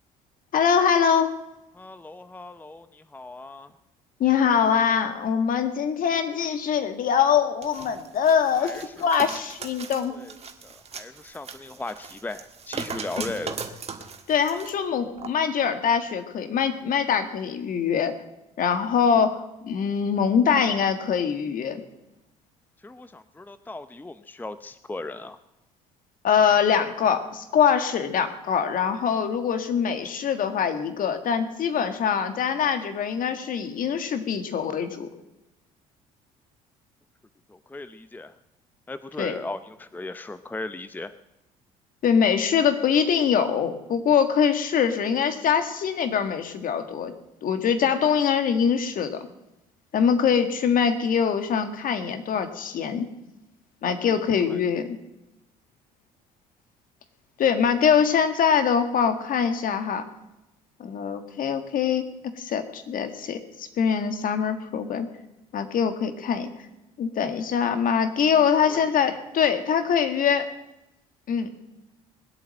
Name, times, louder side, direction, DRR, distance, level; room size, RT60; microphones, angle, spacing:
voice 1, 0.5-1.4 4.2-8.7 9.0-10.2 13.2-13.3 14.3-18.1 18.6-21.8 26.2-35.1 39.2-39.3 42.0-47.1 47.4-49.2 49.9-53.1 53.8-55.0 57.4-60.1 60.8-62.1 62.4-65.1 65.5-66.5 67.0-70.5 71.3-71.5, left 7 dB, 55° left, 9 dB, 1.8 m, -23 dB
voice 2, 1.7-3.7 8.6-9.1 10.1-10.3 10.6-13.6 22.8-25.4 37.5-38.3 38.9-41.1 54.0-54.1 54.5-54.6 68.7-68.9, left 2 dB, 10° left, 13 dB, 0.7 m, -37 dB
sound 1, 7.6-14.7 15.2-15.3, right 5 dB, 35° right, 1.7 m, -38 dB
20.5 x 8.2 x 7.7 m, 0.93 s
hypercardioid pair, 60°, 17 cm